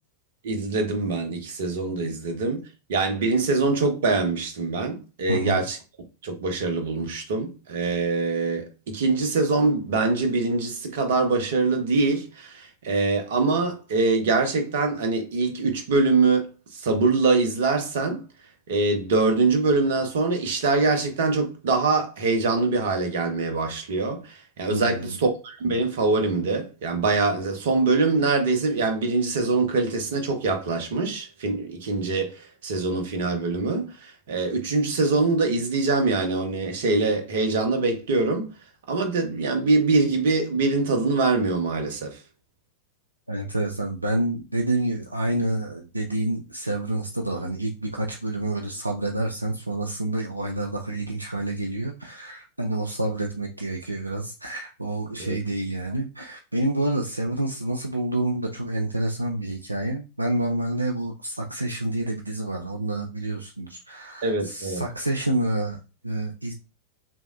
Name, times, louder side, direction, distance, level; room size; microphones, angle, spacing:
voice 1, 0.4-2.6 2.9-5.8 6.2-18.2 18.7-38.5 38.9-42.2 55.2-55.4 64.2-64.8, right 3 dB, 55° right, 0.7 m, -24 dB
voice 2, 5.3-5.6 24.7-25.2 43.3-66.5, right 1 dB, 85° right, 0.3 m, -28 dB
3.1 x 2.5 x 2.3 m
figure-of-eight pair, 90°, 0 cm